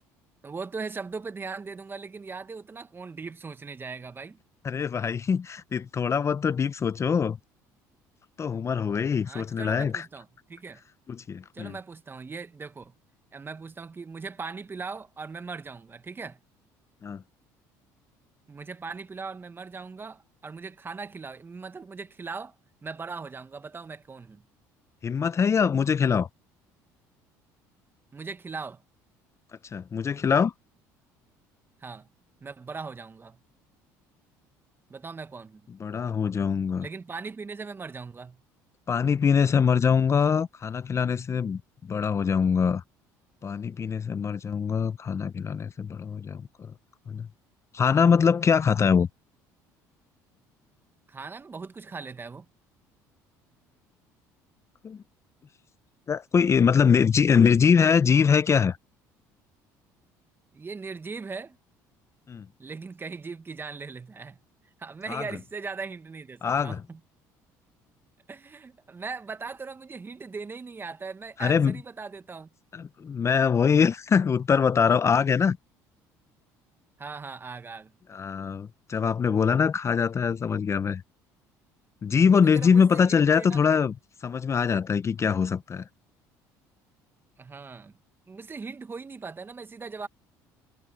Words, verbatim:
वो तो है, शब्दों पे ध्यान दे दूंगा, लेकिन याद है उतना कौन डीप सोचने जाएगा भाई। अरे भाई थोड़ा बहुत तो डीप सोचो। तो उम्र हो गई हाँ सोचने चलो मैं लायक। पूछता हूँ, ठीक है। पूछिए। चलो हम्म। मैं पूछता हूँ, ये देखो। अब मैं पूछता हूँ कि मुझे पानी पिलाओ और मैं मर जाऊंगा, ठीक है। हाँ। मुझे पानी पिलाओ और मैं मर जाऊंगा, और मुझे खाना खिलाओ, मतलब मुझे खिलाओ, मैं बड़ा हो जाऊंगा। बताओ मैं कौन हूँ। हिम्मत है या मुझे खिलाओ? मुझे खिलाओ। अच्छा, मुझे खिलाओ। हाँ, मैं बड़ा हो जाऊंगा। बताओ मैं कौन हूँ। बड़ा हो जाऊंगा। लेकिन पानी पीने से मैं मर जाऊंगा। पानी पीने से मर जाऊंगा। खाना खिलाने से बड़ा हो जाऊंगा। पानी पीने से मर जाऊंगा, खाना खिलाने से बड़ा हो जाऊंगा। खाना। खाना मतलब क्या खाता है वो? खाना में बहुत कुछ खा लेता है वो। कोई मतलब निर्जी, निर्जीव है, जीव है, क्या है? ये निर्जीव है, हम्म। लेकिन कई जीव की जान ले लेता है। अब मैं यार आग। इससे ज्यादा हिंट नहीं दे सकता आग। हूँ। मैं बता तो रहा, मुझे हिंट देने ही नहीं आता है, मैं अरे आंसर ही बता देता हूँ। मैं वही उत्तर बता रहा हूँ, आग है ना। हाँ हाँ, आग आग। आ, जब आपने बोला ना खा जाता है, समझ गया मैं। जीव और तो जरा निर्जीव में मुझसे पता चल हिंट जाए तो लेना। थोड़ा समझ में आ जाता है कि क्या हो सकता है। हाँ, मुझसे हिंट हो ही नहीं पाता है ना, मैं सीधा जवाब।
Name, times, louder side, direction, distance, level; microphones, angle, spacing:
voice 1, 0.4-4.4 9.2-10.8 11.5-12.9 13.3-16.4 18.5-22.5 22.8-24.4 28.1-28.8 31.8-32.1 32.4-33.4 34.9-35.6 36.8-38.4 51.1-52.5 60.5-61.6 62.6-64.4 64.8-67.0 68.3-72.5 77.0-77.9 82.3-83.6 87.4-88.0 88.3-90.1, right 4 dB, 25° right, 1.5 m, -39 dB
voice 2, 4.6-7.4 8.4-10.1 11.1-11.8 17.0-17.2 25.0-26.3 29.7-30.5 35.8-36.9 38.9-42.8 43.4-46.7 47.1-47.3 47.7-49.1 54.8-55.0 56.1-58.8 62.3-62.5 65.1-65.2 66.4-66.8 71.4-71.8 72.7-75.6 78.1-81.0 82.0-83.9 84.2-85.8, left 6 dB, 35° left, 0.8 m, -23 dB
supercardioid pair, 80°, 8 cm